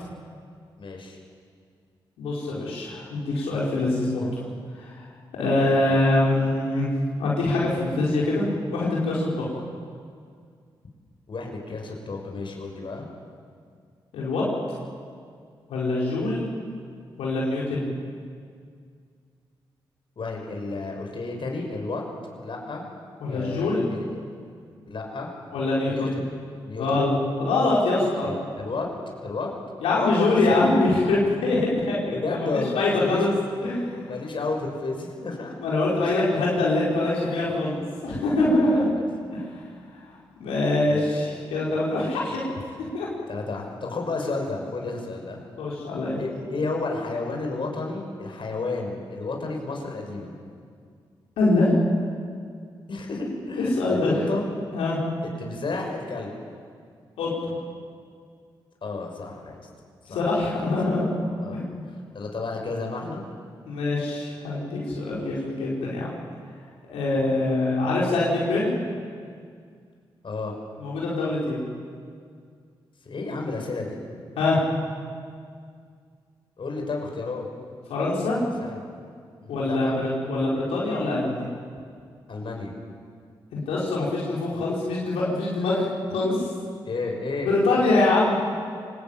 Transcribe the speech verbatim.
ماشي. بص يا باشا، اديك سؤال في اللذيذ برضه. أم... اديك حاجه في الفيزياء كده، وحده قياس الطاقه. وحدة قياس الطاقة، ماشي قول لي بقى. الوات ولا الجول ولا النيوتن؟ وحدة ال قلت ايه تاني؟ الوات؟ لأ. ولا آه الجول ال... لأ. ولا نيوتن؟ نيوتن. نيوتن. غلط غلط يا اسطى. الوات. الوات. يا عم اه جول يا صح. عم يخرب بيتك، بجد مفيش والله. فايده ماليش خالص. ماليش قوي في الفيزياء. ما انا قلت بقى الحته اللي انت مالكش فيها خالص. ماشي كده تلاتة واحد. تلاتة واحد. طب خد بقى السؤال ده، خد يا السؤال ده. خش عليا. ايه إيه هو الحيوان الوطني الحيوان الوطني في مصر القديمة؟ الله، ايه السؤال ده؟ القطة، ها. التمساح، الكلب. قط. اه صح يا اسطى، صح. صح. اه. يلا طبعا كده زي ما احنا. ماشي، هديك سؤال جامد جدا يا عم. آه عارف ساعة نيوتن اه. موجودة في دولة ايه؟ بس ايه يا عم الأسئلة دي؟ ها. قول لي طب اختيارات. فرنسا سهل. ولا لا. بر... ولا بريطانيا ولا ألمانيا؟ ألمانيا. انت اصلا مفيش دماغ خالص، مفيش دماغ، مفيش دماغ خالص. ايه ايه بريطانيا يا عم.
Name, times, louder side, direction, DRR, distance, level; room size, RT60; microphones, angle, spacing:
voice 1, 0.8-1.2 5.9-6.1 11.3-13.0 20.2-22.0 22.4-22.8 23.3-24.2 24.9-25.3 25.9-26.3 26.6-27.0 28.2-28.9 29.2-29.5 29.9-30.7 32.1-33.3 34.1-35.6 36.0-36.1 38.6-39.1 40.9-41.2 43.3-45.4 46.2-50.3 52.9-54.4 55.2-56.3 58.8-59.7 60.1-60.2 61.4-61.6 62.1-63.2 65.2-65.3 67.1-67.4 70.2-70.5 73.0-74.0 76.6-77.5 78.6-78.8 79.4-80.0 82.3-82.8 86.8-87.5, left 3 dB, 60° left, 1 dB, 6.1 m, -32 dB
voice 2, 2.2-4.4 4.8-5.1 5.4-6.9 7.2-9.5 14.1-14.4 15.7-16.4 17.2-17.9 23.2-23.8 25.5-26.1 26.8-28.3 29.8-33.3 33.6-34.0 35.6-38.9 39.3-39.6 40.4-42.5 42.9-43.1 45.6-46.2 51.4-51.7 53.6-54.2 54.7-55.0 57.2-57.5 60.1-61.1 61.5-61.6 63.6-66.1 66.9-68.8 70.8-71.6 74.4-74.6 77.9-78.4 79.5-81.5 83.5-86.5 87.4-88.4, left 2 dB, 90° left, -5 dB, 5.3 m, -24 dB
25.5 x 20.0 x 9.0 m, 2.1 s
supercardioid pair, 45°, 10 cm